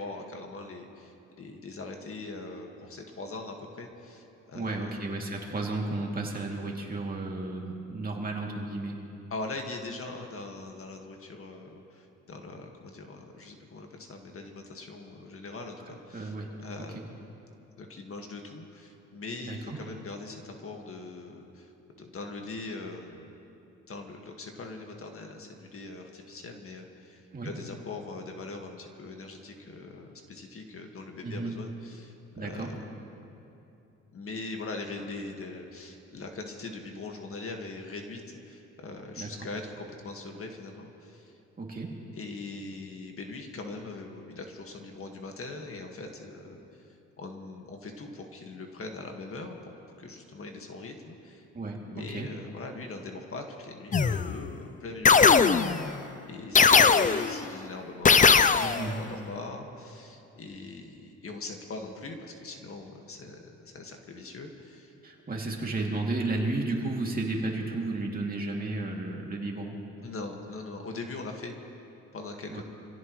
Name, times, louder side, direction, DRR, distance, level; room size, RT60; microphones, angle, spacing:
voice 1, 0.0-4.9 9.3-16.3 16.6-17.1 17.8-21.7 22.0-23.3 23.9-32.7 34.1-41.4 42.1-51.5 51.8-64.9 70.0-71.6 72.1-72.6, left 3 dB, 45° left, 3 dB, 1.9 m, -41 dB
voice 2, 4.5-9.0 16.1-16.5 16.8-17.0 19.4-19.8 27.3-27.5 31.2-31.6 32.4-32.7 39.2-39.3 41.6-42.0 51.5-52.3 58.6-59.0 65.0-69.8 72.5-72.6, right 2 dB, 30° right, -1 dB, 2.6 m, -33 dB
sound 1, 53.9-54.4 55.0-55.9 56.5-57.4 58.0-58.9, left 5 dB, 25° left, 0.5 m, -19 dB
25.5 x 16.0 x 3.2 m, 2.8 s
cardioid pair, 90°, 30 cm